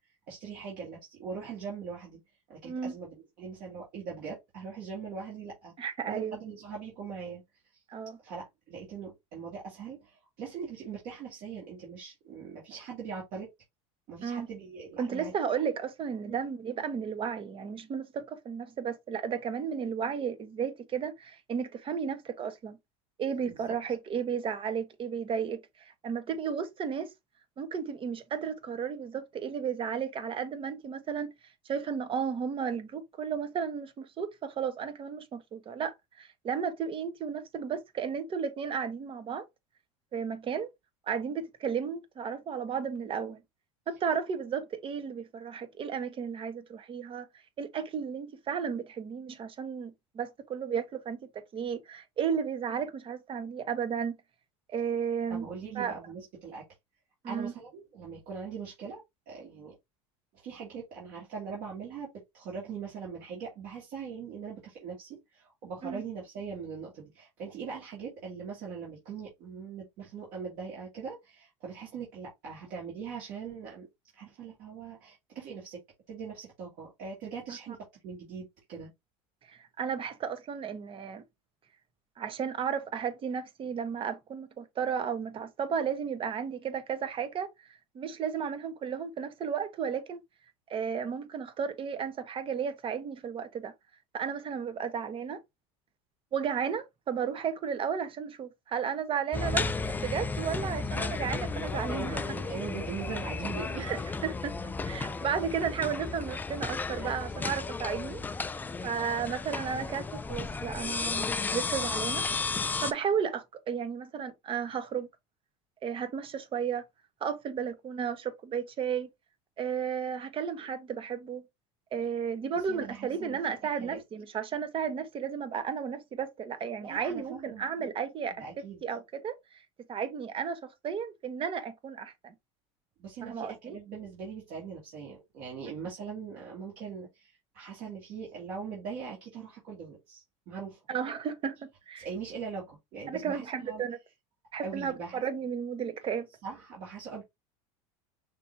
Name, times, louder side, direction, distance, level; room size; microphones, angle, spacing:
voice 1, 0.3-2.2 2.5-5.7 6.1-7.4 8.2-13.5 14.1-15.3 16.2-16.4 23.5-23.8 55.3-56.7 57.2-59.0 59.3-59.8 60.3-73.9 74.1-75.8 76.1-78.9 101.9-103.9 107.0-107.2 122.7-123.4 123.8-124.0 126.8-127.6 128.4-128.8 133.0-140.8 142.0-143.8 144.6-145.2 146.4-147.2, right 6 dB, 60° right, 2.7 m, -41 dB
voice 2, 2.6-2.9 5.8-6.4 7.9-8.2 14.2-14.5 15.0-22.8 23.2-27.1 27.6-31.3 31.6-39.4 40.1-40.7 41.1-43.4 43.9-47.3 47.6-54.2 54.7-55.5 55.7-55.9 57.2-57.5 65.8-66.0 77.5-77.8 79.5-81.2 82.2-87.7 87.9-90.2 90.7-93.7 94.1-95.4 96.3-99.7 99.9-102.2 103.8-104.6 104.8-108.2 108.8-112.2 112.6-115.1 115.8-116.8 117.2-119.1 119.6-121.4 121.9-128.4 128.8-129.4 129.9-132.3 133.2-133.8 140.9-142.1 143.1-144.0 144.5-146.3, right 7 dB, 35° right, 1.1 m, -33 dB
sound 1, 99.3-112.9, left 4 dB, 10° left, 0.4 m, -33 dB
5.9 x 3.4 x 2.6 m
supercardioid pair, 110°, 16 cm